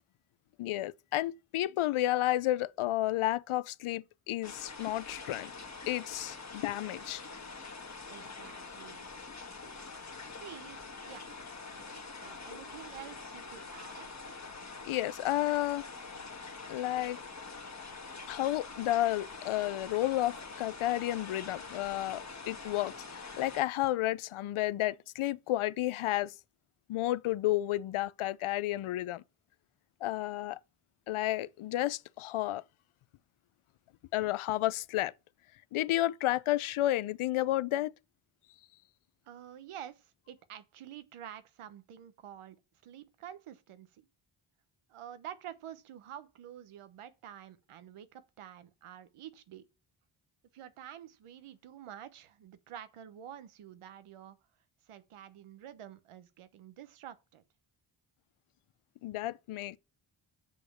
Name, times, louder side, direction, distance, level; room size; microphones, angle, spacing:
voice 1, 0.6-5.5 5.9-7.2 14.9-15.9 16.7-17.2 18.3-26.3 26.9-29.2 30.0-30.6 31.1-32.6 34.1-35.1 35.7-37.9 59.0-59.8, left 15 dB, 80° left, 0.6 m, -31 dB
sound 1, 4.4-23.6, left 4 dB, 35° left, 1.9 m, -45 dB
voice 2, 8.1-9.1 10.3-11.3 12.2-14.2 39.2-42.6 42.8-44.1 44.9-49.7 50.5-54.4 54.8-57.4, right 10 dB, 90° right, 1.0 m, -49 dB
6.4 x 5.3 x 6.4 m
cardioid pair, 75°, 49 cm